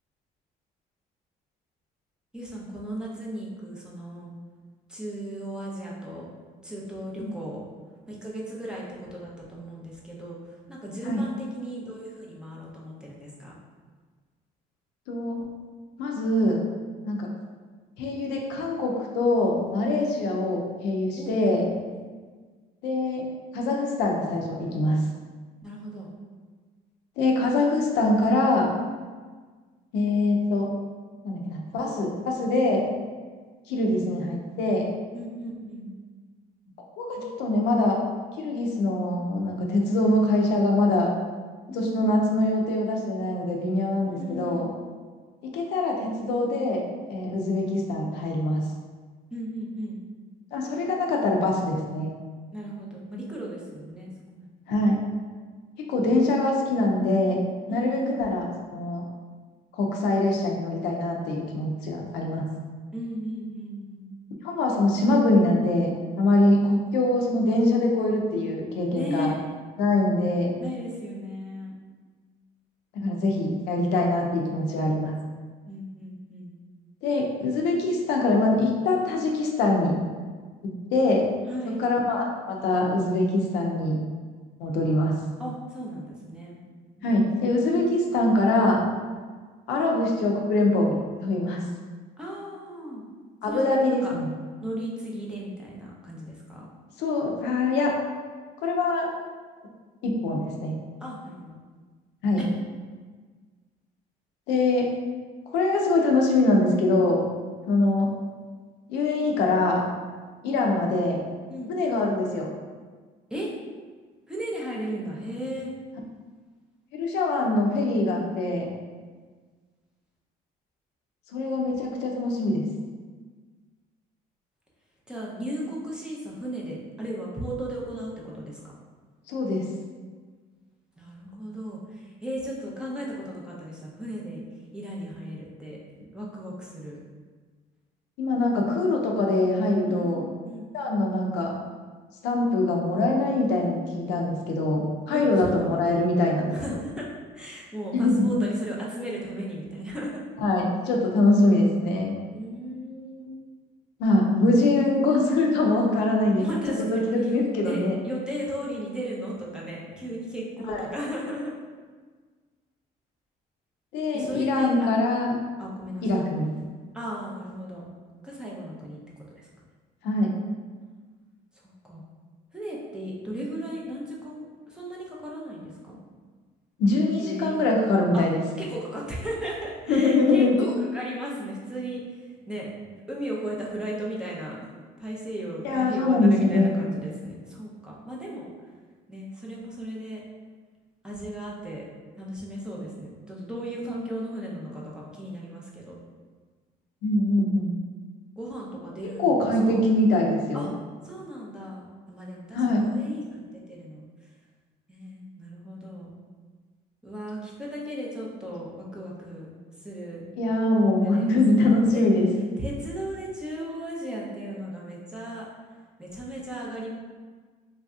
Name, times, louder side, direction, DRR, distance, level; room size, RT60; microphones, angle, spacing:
voice 1, 2.3-4.3 4.9-6.3 6.6-7.6 8.1-13.5 20.0-20.1 21.1-21.3 25.6-26.1 35.1-35.9 41.7-42.1 44.1-44.7 49.3-50.0 52.5-54.9 57.7-58.3 62.9-64.1 68.9-69.4 70.6-71.7 75.7-76.5 81.5-81.8 85.4-86.6 87.0-87.1 92.2-93.0 93.4-94.2 94.6-96.7 101.0-101.6 102.4-102.5 111.5-111.8 113.3-113.5 114.3-115.7 125.1-128.6 131.0-134.4 134.7-135.8 136.1-137.0 139.9-140.7 145.1-145.8 146.5-147.1 147.3-150.2 152.3-153.4 156.3-157.3 157.6-161.5 164.1-164.9 165.6-166.2 166.9-167.9 168.2-169.0 169.4-169.5 171.8-172.0 172.5-176.0 177.2-177.6 178.1-178.2 178.6-180.5 180.9-182.7 183.1-184.7 185.0-188.5 189.1-190.2 191.0-191.9 192.2-196.0 198.4-199.8 200.5-200.7 201.0-204.1 204.9-206.2 207.0-209.5 209.8-210.2 211.0-212.0 212.6-215.5 216.0-216.9, equal, 5° right, -5 dB, 0.6 m, -36 dB
voice 2, 16.0-16.6 17.0-17.3 18.0-21.7 22.8-23.2 23.5-25.0 27.2-28.7 29.9-30.7 31.2-32.8 33.7-34.9 37.0-38.0 38.4-41.1 41.7-44.7 45.5-46.8 47.1-48.6 50.5-52.1 54.7-55.0 55.9-57.4 57.7-59.0 59.7-62.4 64.4-65.9 66.2-69.3 69.8-70.6 72.9-75.1 77.0-80.0 80.6-81.2 81.8-84.0 84.6-85.2 87.0-88.8 89.7-91.6 93.4-94.3 97.0-97.9 98.6-99.1 100.0-100.8 102.2-102.4 104.5-104.9 105.5-107.2 107.7-108.1 108.9-109.8 110.4-111.2 111.7-112.5 116.9-118.7 121.3-122.6 129.3-129.7 138.2-140.2 140.7-141.5 142.2-146.6 147.9-148.3 150.4-152.1 154.0-158.0 160.7-160.9 163.9-165.4 166.0-166.5 170.0-170.4 176.8-178.4 179.9-180.7 185.6-186.8 197.0-197.7 199.2-200.7 202.5-202.8 210.4-212.3, left 2 dB, 90° left, 0 dB, 0.5 m, -23 dB
3.2 x 2.6 x 2.3 m, 1.5 s
cardioid pair, 110°, 17 cm